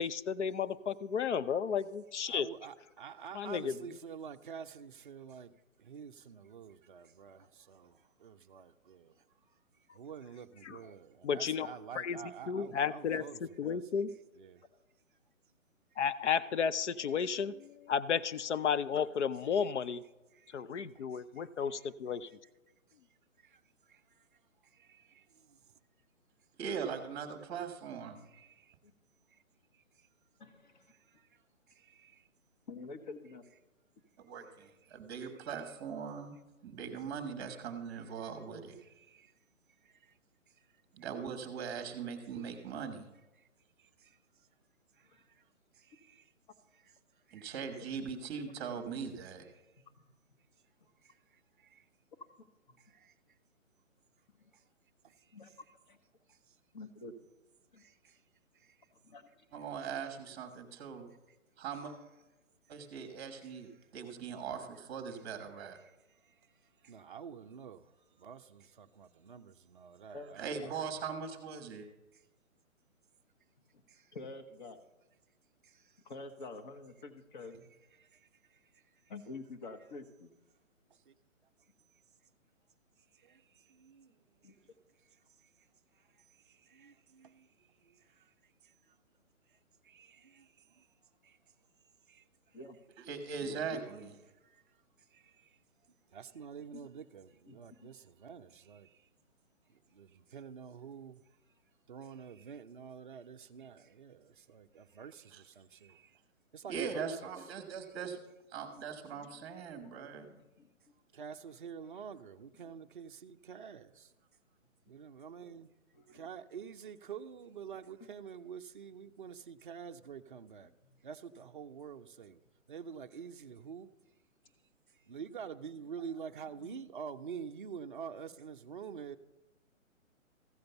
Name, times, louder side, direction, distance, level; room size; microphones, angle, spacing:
voice 1, 0.0-2.5 3.3-3.8 10.6-10.8 11.2-12.2 12.5-13.2 13.6-14.1 16.0-20.0 20.5-22.3, left 7 dB, 60° left, 0.7 m, -33 dB
voice 2, 2.3-5.5 5.8-9.2 9.9-13.8 14.4-14.6 20.3-20.6 20.9-21.5 23.4-23.6 23.9-24.0 24.7-25.6 28.3-28.7 29.7-30.1 31.2-31.3 31.8-32.2 34.9-35.0 38.8-39.3 39.8-40.1 43.8-44.2 45.0-45.4 45.7-46.2 46.8-46.9 47.3-47.5 51.0-51.8 52.8-53.1 55.0-55.1 56.3-56.4 57.8-58.2 58.6-58.8 66.8-67.9 68.2-71.1 73.9-74.1 75.6-75.9 78.0-78.2 81.1-81.2 83.2-84.2 84.4-84.6 86.5-87.5 87.8-88.3 89.8-90.9 91.2-91.4 92.1-92.2 94.4-94.6 95.1-95.5 96.1-99.1 99.7-101.2 101.9-106.2 106.5-107.1 111.1-114.1 114.9-115.7 116.1-120.7 121.0-122.4 122.7-123.9 125.0-129.2, right 7 dB, 40° right, 0.5 m, -48 dB
voice 3, 26.6-28.4 34.2-36.4 36.6-38.8 40.9-43.1 47.3-49.4 59.5-61.1 61.6-62.0 62.7-65.8 70.4-71.9 93.0-94.1 105.3-105.4 106.7-108.2 108.5-110.3, right 6 dB, 20° right, 1.3 m, -40 dB
voice 4, 30.4-30.9 32.7-33.4 45.1-45.2 52.4-52.8 54.4-54.5 55.3-55.5 55.9-56.0 56.7-57.1 57.7-57.8 59.0-59.4 70.1-70.3 73.7-73.8 74.1-74.8 76.0-77.6 79.1-80.3 84.4-84.6 92.5-92.8 93.4-93.8 96.7-96.8 97.5-97.9 109.1-109.3 109.8-109.9 110.2-110.7 111.8-112.0 114.9-115.0 115.9-116.3 120.8-121.0 126.6-126.8, left 3 dB, 35° left, 1.1 m, -48 dB
14.5 x 5.1 x 6.9 m
hypercardioid pair, 155°, 41 cm